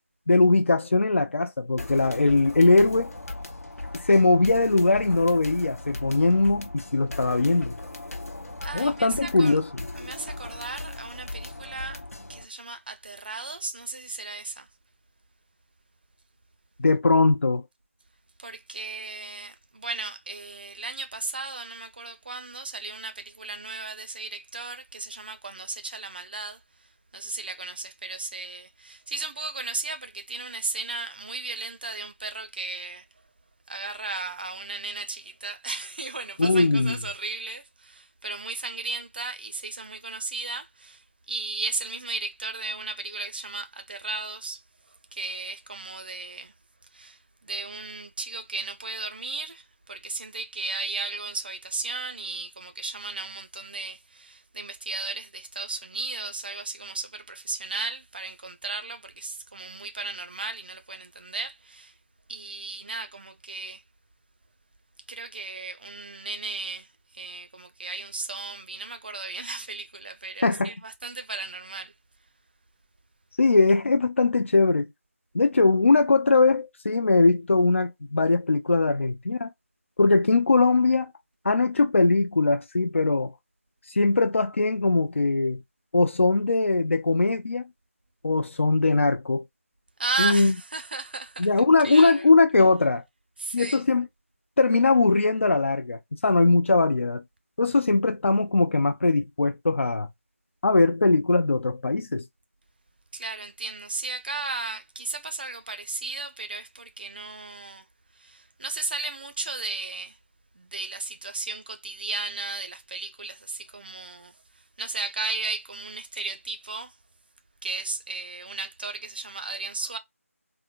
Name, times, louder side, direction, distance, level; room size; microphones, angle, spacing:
voice 1, 0.3-3.1 4.1-7.7 8.7-9.8 16.8-17.6 36.4-37.0 70.4-70.7 73.4-74.9 75.3-79.5 80.0-81.1 81.4-83.3 83.9-85.6 85.9-87.6 88.2-89.4 90.2-90.5 91.4-93.0 93.5-94.1 94.6-97.2 97.6-100.1 100.6-102.2, left 3 dB, 55° left, 0.4 m, -21 dB
sound 1, 1.8-12.4, left 2 dB, 80° left, 0.9 m, -38 dB
voice 2, 8.6-9.6 10.0-12.0 12.3-14.7 18.4-26.6 27.1-33.0 33.7-44.6 44.9-46.5 46.9-61.9 62.3-63.8 65.1-71.9 90.0-91.5 91.8-92.3 93.4-93.8 103.1-107.8 108.2-110.2 110.6-114.4 114.8-116.9 117.6-120.0, right 3 dB, 40° right, 0.5 m, -35 dB
3.7 x 2.0 x 2.4 m
figure-of-eight pair, 165°, 8 cm